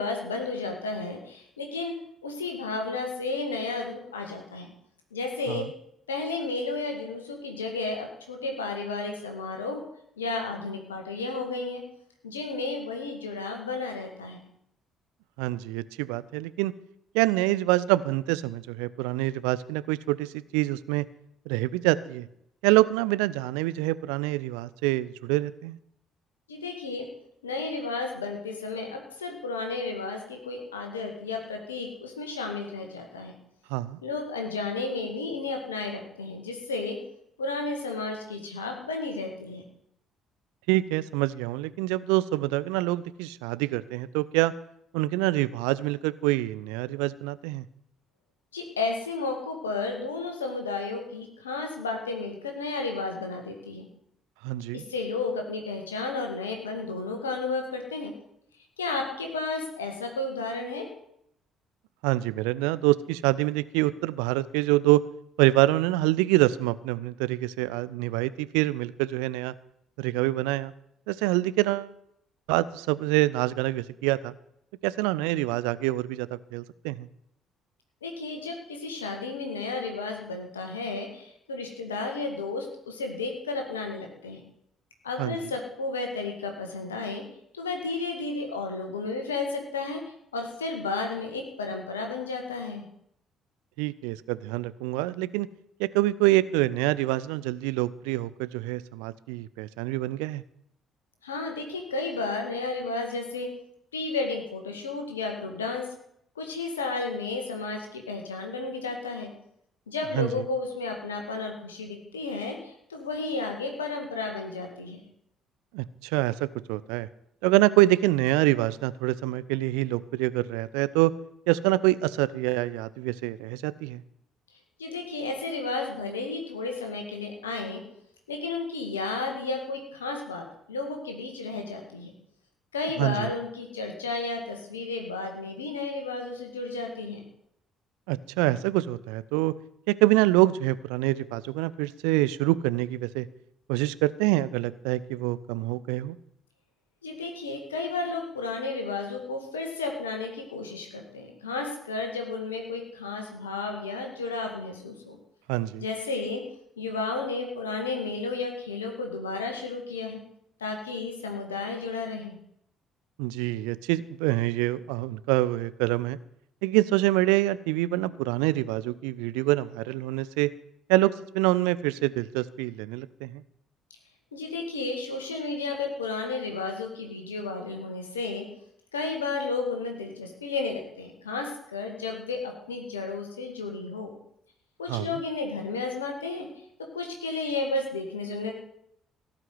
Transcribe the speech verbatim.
पास बंद हो जाता है, लेकिन उसी भावना से नया रूप आ जाता है। जैसे हाँ। पहले मेलों या जुलूसों की जगह अब छोटे पारिवारिक समारोह या आधुनिक पार्टियां हो गई हैं, जिनमें वही जुड़ाव बना रहता है। हाँ जी, अच्छी बात है। लेकिन क्या नए रिवाज ना बनते समय जो है पुराने रिवाज की ना कोई छोटी-सी चीज़ उसमें रह भी जाती है? क्या लोग ना बिना जाने भी जो है पुराने रिवाज से जुड़े रहते हैं? जी देखिए, नए रिवाज बनते समय अक्सर पुराने रिवाज की कोई आदत या प्रतीक उसमें शामिल रह जाता है। हाँ। लोग अनजाने में भी इन्हें अपनाए रखते हैं, जिससे पुराने समाज की छाप बनी रहती है। ठीक है, समझ गया हूँ। लेकिन जब दो समुदाय के ना लोग देखिए शादी करते हैं, तो क्या उनके ना रिवाज मिलकर कोई नया रिवाज बनाते हैं? जी ऐसे मौकों पर दोनों समुदायों की खास बातें मिलकर नया रिवाज बना देती है। हाँ जी। इससे लोग अपनी पहचान और नएपन दोनों का अनुभव करते हैं। क्या आपके पास ऐसा कोई उदाहरण है? हाँ जी, मेरे ना दोस्त की शादी में देखिए उत्तर भारत के जो दो परिवारों ने ना हल्दी की रस्म अपने-अपने तरीके से अ, निभाई थी, फिर मिलकर जो है नया तरीका भी बनाया। वैसे हल्दी के ना बाद सबने नाच-गाना भी वैसे किया था। तो कैसे ना नए रिवाज आगे और भी ज़्यादा फैल सकते हैं? देखिए, जब किसी शादी में नया रिवाज बनता है, तो रिश्तेदार या दोस्त उसे देखकर अपनाने लगते हैं। हाँ अगर जी। सबको वह तरीका पसंद आए, तो वह धीरे-धीरे और लोगों में भी फैल सकता है और फिर बाद में एक परंपरा बन जाता है। ठीक है, इसका ध्यान रखूँगा। लेकिन क्या कभी कोई एक नया रिवाज ना जल्दी लोकप्रिय होकर जो है समाज की पहचान भी बन गया है? हाँ, देखिए कई बार नया रिवाज जैसे प्री वेडिंग फोटोशूट या ग्रुप डांस कुछ ही साल में समाज की पहचान बन भी जाता है। जब हाँ लोगों जी। को उसमें अपनापन और खुशी दिखती है, तो वही आगे परंपरा बन जाती है। अच्छा, ऐसा कुछ होता है। तो अगर ना कोई देखिए नया रिवाज ना थोड़े समय के लिए ही लोकप्रिय अगर रहता है, तो क्या उसका ना कोई असर या याद भी वैसे रह जाती है? जी देखिए, ऐसे रिवाज भले ही थोड़े समय के लिए आए, लेकिन उनकी याद या कोई खास बात लोगों के बीच रह जाती है। कई हाँ जी। बार उनकी चर्चा या तस्वीरें बाद में भी नए रिवाजों से जुड़ जाती हैं। अच्छा, ऐसा कुछ होता है। तो क्या कभी ना लोग जो है पुराने रिवाजों को ना फिर से शुरू करने की वैसे कोशिश करते हैं, अगर लगता है कि वो कम हो गए हो? जी देखिए, कई बार लोग पुराने रिवाजों को फिर से अपनाने की कोशिश करते हैं, खासकर जब उनमें कोई खास भाव या जुड़ाव महसूस हो। हाँ जी। जैसे युवाओं ने पुराने मेलों या खेलों को दोबारा शुरू किया है, ताकि समुदाय जुड़ा रहे। जी, अच्छी ब ये अ, उनका वो है कदम है। लेकिन सोशल मीडिया या टीवी पर ना पुराने रिवाजों की वीडियो का ना वायरल होने से क्या लोग सच में ना उनमें फिर से दिलचस्पी लेने लगते हैं? जी देखिए, सोशल मीडिया पर पुराने रिवाजों की वीडियो वायरल होने से कई बार लोग उनमें दिलचस्पी लेने लगते हैं, खासकर जब वे अपनी जड़ों से जुड़ी हो। कुछ हाँ। लोग इन्हें घर में आजमाते हैं, तो कुछ के लिए यह बस देखने सुनने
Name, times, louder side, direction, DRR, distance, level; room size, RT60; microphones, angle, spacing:
voice 1, 0.0-1.9 2.2-4.7 5.1-5.7 6.1-9.8 10.2-11.8 12.2-14.4 26.5-27.1 27.4-33.3 34.0-37.0 37.4-39.6 48.5-53.9 54.7-58.1 58.8-60.9 78.0-84.4 85.0-87.2 87.5-90.0 90.3-92.9 101.2-103.5 103.9-105.9 106.4-109.3 109.9-115.0 124.8-127.8 128.3-132.1 132.7-137.2 147.0-155.2 155.8-156.4 156.8-160.2 160.6-162.4 174.3-178.5 178.9-184.1 184.8-186.5 186.9-188.5, left 3 dB, 80° left, 4 dB, 2.0 m, -32 dB
voice 2, 15.4-16.7 17.1-21.1 21.5-22.3 22.6-25.8 33.7-34.0 40.7-44.5 44.9-47.6 54.4-54.8 62.0-65.0 65.4-69.5 70.0-70.7 71.1-71.9 72.5-74.3 74.8-77.1 85.2-85.4 93.8-95.5 95.8-100.4 110.2-110.3 115.7-117.1 117.4-121.1 121.5-124.0 133.0-133.3 138.1-139.5 139.9-143.3 143.7-146.2 155.5-155.8 163.2-166.2 166.6-170.5 170.9-173.4 184.9-185.2, right 17 dB, 65° right, 17 dB, 0.5 m, -26 dB
17.0 x 5.9 x 9.4 m, 0.74 s
figure-of-eight pair, 45°, 0 cm